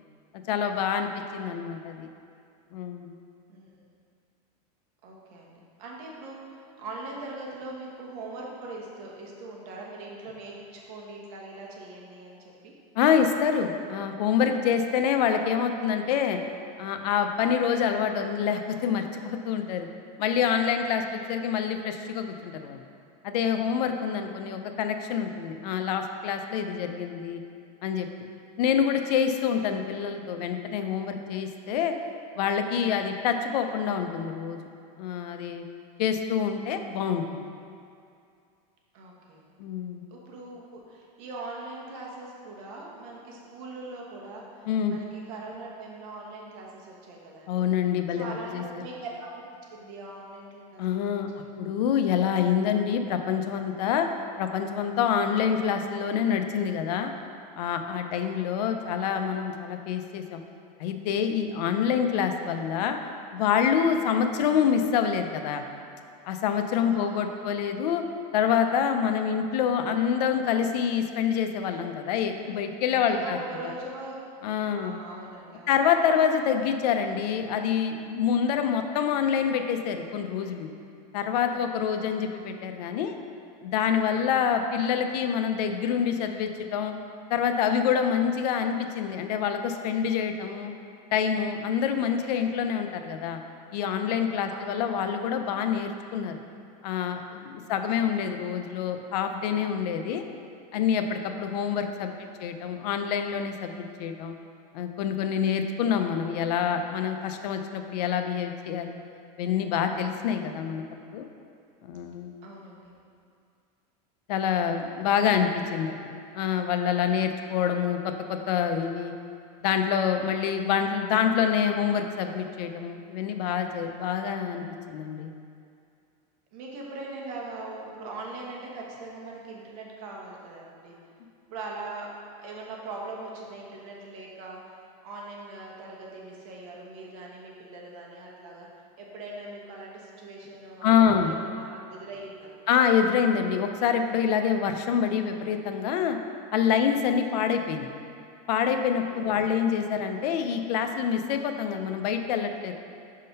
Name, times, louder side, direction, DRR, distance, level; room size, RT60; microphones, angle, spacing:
voice 1, 0.5-2.1 2.7-3.1 13.0-16.4 16.8-19.9 20.2-22.8 23.2-27.4 27.8-28.1 28.6-31.9 32.4-34.7 35.0-35.6 36.0-37.5 39.6-40.0 44.7-44.9 47.5-48.6 50.8-51.3 51.6-54.1 54.4-57.1 57.6-60.4 60.8-63.0 63.3-65.6 66.3-68.0 68.3-73.4 73.6-73.7 74.4-75.0 75.7-80.7 81.1-83.2 83.6-86.9 87.3-90.7 91.1-93.4 93.7-96.4 96.8-100.2 100.7-102.1 102.4-104.3 104.7-109.0 109.4-110.8 111.1-111.3 111.8-112.3 114.3-119.1 119.6-125.3 140.8-141.4 142.7-146.2 146.5-147.9 148.5-152.7, left 8 dB, 70° left, 6 dB, 0.5 m, -26 dB
voice 2, 1.1-1.7 3.5-3.9 5.0-12.7 21.0-21.4 38.9-39.4 40.1-47.7 48.1-49.4 49.7-51.5 58.2-58.7 66.9-67.2 73.1-74.2 74.7-75.7 81.9-82.5 94.5-94.9 97.7-97.8 101.9-102.3 112.4-112.9 126.5-130.9 131.5-132.1 132.4-134.8 135.0-142.6 149.1-149.4, right 2 dB, 60° right, -2 dB, 1.3 m, -41 dB
5.4 x 3.8 x 5.3 m, 2.4 s
supercardioid pair, 145°, 21 cm